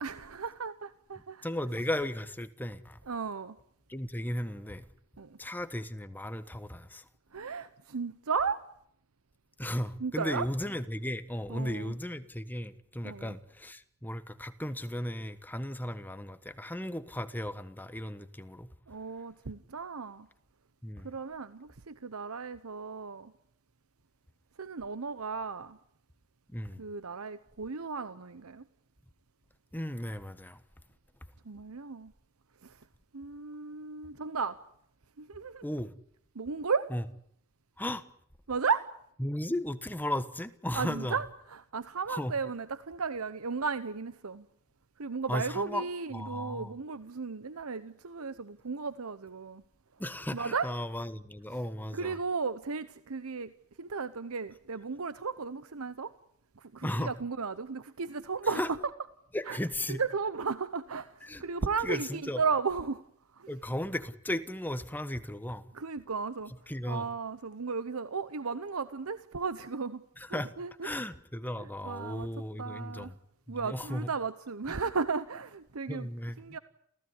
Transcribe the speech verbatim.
참고로 내가 여기 갔을 때 좀 어. 되긴 했는데 어. 차 대신에 말을 타고 다녔어. 진짜? 근데 요즘에 되게 어 근데 어. 요즘에 되게 좀 어. 약간 뭐랄까 가끔 주변에 가는 사람이 많은 것 같아. 약간 한국화 되어 간다 이런 느낌으로. 어, 진짜? 음. 그러면 혹시 그 나라에서 쓰는 언어가 음. 그 나라의 고유한 언어인가요? 음, 네, 맞아요. 정말요? 음, 정답. 오, 몽골? 어. 맞아? 뭐지? 어떻게 바로 왔지? 아, 맞아. 진짜? 아, 사막 어. 때문에 딱 생각이 나기, 연관이 되긴 했어. 그리고 뭔가 아니, 사막, 말고기도 아, 몽골 무슨 옛날에 유튜브에서 뭐 본 것 같아가지고. 맞아? 아, 맞아, 맞아. 어, 맞아. 그리고 제일 지- 그게 힌트가 됐던 게 내가 몽골을 쳐봤거든, 혹시나 해서. 구, 국기가 궁금해가지고. 근데 국기 진짜 처음 봐. 그치. 진짜 처음 봐. 그리고 바퀴가 파란색 이게 진짜 있더라고. 가운데 갑자기 뜬금없이 파란색이 들어가. 그니까. 그래서, 바퀴가 아, 그래서 뭔가 여기서, 어? 이거 맞는 것 같은데? 싶어가지고. 대단하다. 와, 오, 이거 맞췄다. 인정. 뭐야, 둘 다 맞춤. 되게 오, 신기하다.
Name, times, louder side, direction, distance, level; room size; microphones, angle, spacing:
voice 1, 0.0-1.5 3.1-3.6 5.2-5.4 7.3-8.6 10.0-10.5 11.5-11.9 13.0-13.3 18.9-20.3 21.0-23.3 24.6-25.8 26.8-28.6 31.4-32.1 32.6-32.8 33.1-34.6 35.2-35.6 36.3-36.9 38.5-38.9 40.7-44.4 45.0-49.6 50.3-50.7 51.9-53.5 53.8-56.1 56.6-58.8 59.5-59.6 59.9-63.0 63.3-63.5 65.7-66.5 66.9-70.0 70.3-70.9 71.6-72.3 72.6-73.1 73.5-76.1 76.4-76.6, right 5 dB, 85° right, 0.9 m, -35 dB
voice 2, 1.4-3.0 3.9-4.9 5.4-7.0 9.6-18.7 20.8-21.1 26.5-26.8 29.7-30.6 35.6-35.9 36.9-37.0 37.8-38.0 39.2-41.2 42.1-42.3 45.3-46.7 50.0-52.2 56.8-57.1 58.6-58.7 59.3-60.0 61.2-61.4 61.8-62.4 63.5-65.6 66.7-67.1 70.2-70.5 70.8-73.2 73.5-74.1 75.9-76.4, left 1 dB, 10° left, 1.2 m, -35 dB
29.0 x 16.0 x 9.6 m
head